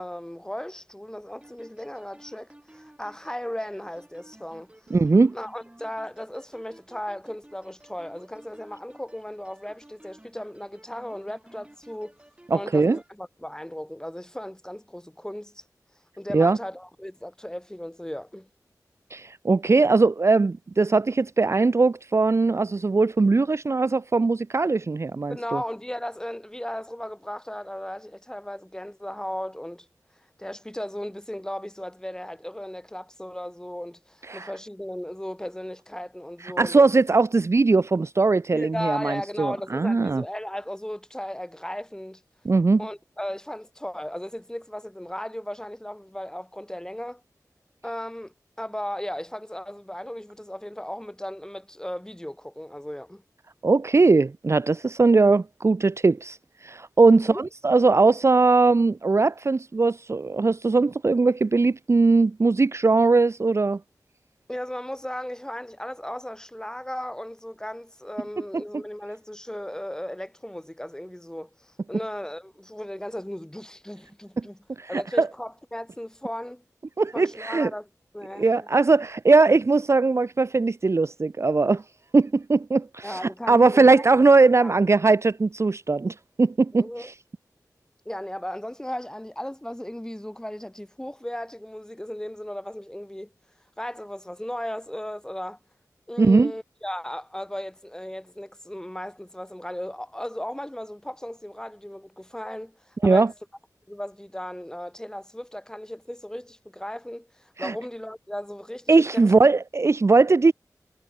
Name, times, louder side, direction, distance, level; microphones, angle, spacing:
voice 1, 0.0-4.7 5.3-12.2 12.5-15.6 16.2-18.5 25.3-29.9 30.4-37.0 38.5-42.2 42.8-47.2 47.8-53.2 57.2-57.5 64.5-74.6 74.9-76.6 77.1-77.9 78.1-78.7 83.0-83.9 84.6-84.7 86.7-87.1 88.0-93.3 93.8-95.6 96.1-103.3 103.9-109.3, left 1 dB, 10° left, 4.4 m, -36 dB
sound 1, 1.4-13.1, right 1 dB, 15° right, 6.5 m, -53 dB
voice 2, 4.9-5.3 12.5-13.0 16.3-16.6 19.1-25.6 34.3-34.5 36.6-40.2 42.5-42.8 53.6-56.4 56.6-63.8 74.8-75.3 77.0-77.7 78.4-81.8 82.1-83.2 83.5-86.9 96.2-96.5 103.0-103.3 107.6-107.7 108.9-110.5, right 3 dB, 45° right, 0.5 m, -20 dB
wide cardioid pair, 65°, 7 cm